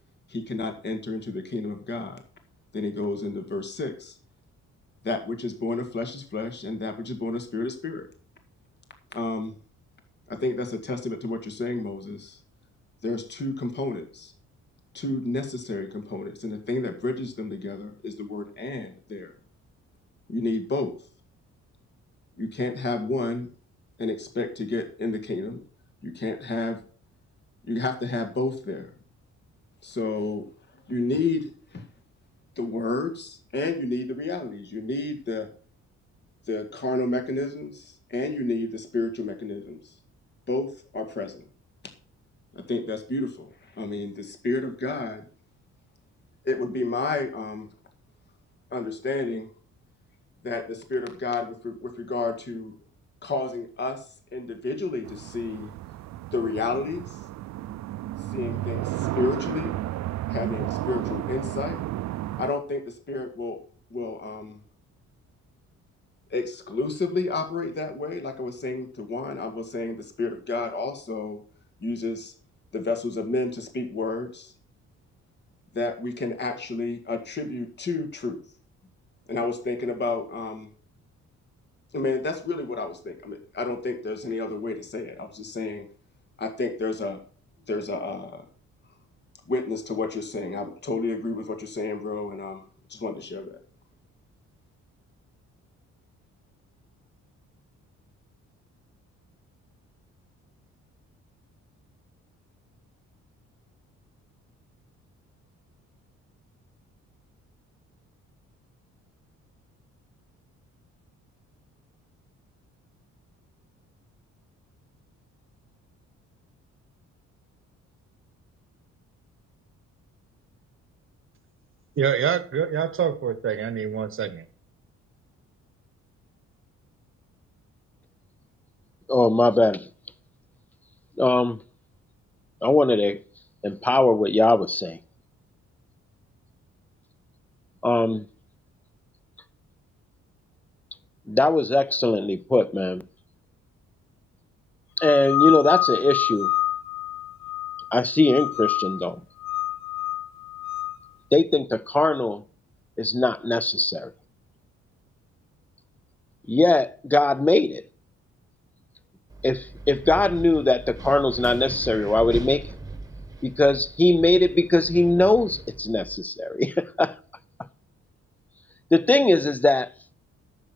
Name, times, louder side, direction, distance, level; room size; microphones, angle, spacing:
voice 1, 0.3-2.2 2.7-4.2 5.0-8.1 9.1-9.5 10.3-12.4 13.0-14.3 14.9-19.3 20.3-20.9 22.4-23.5 24.0-25.6 26.0-26.8 27.7-28.9 29.8-30.5 30.9-31.9 32.6-35.5 36.5-39.9 40.5-41.4 42.5-45.3 46.4-47.7 48.7-49.5 50.4-52.8 53.2-55.7 56.3-57.2 58.2-59.8 60.3-61.8 62.4-63.6 63.9-64.6 66.3-71.4 71.8-72.3 72.7-74.5 75.7-78.4 79.3-80.7 81.9-85.9 86.4-87.2 87.7-88.5 89.5-92.6 92.9-93.6, left 3 dB, 35° left, 1.8 m, -30 dB
sound 1, 55.0-62.5, right 15 dB, 65° right, 0.5 m, -32 dB
voice 2, 122.0-124.5, right 8 dB, 45° right, 1.0 m, -25 dB
voice 3, 129.1-129.9 131.2-131.6 132.6-133.2 133.6-135.0 137.8-138.3 141.3-143.0 145.0-146.5 147.9-149.2 151.3-152.4 153.0-154.1 156.5-157.8 159.4-162.7 163.4-167.1 168.9-169.9, left 2 dB, 5° left, 0.4 m, -21 dB
sound 2, 145.0-147.9 148.3-149.0 149.4-151.0, left 16 dB, 65° left, 0.7 m, -26 dB
Wind, 159.3-166.2, right 2 dB, 10° right, 1.6 m, -38 dB
9.9 x 7.6 x 5.9 m
cardioid pair, 90°, 30 cm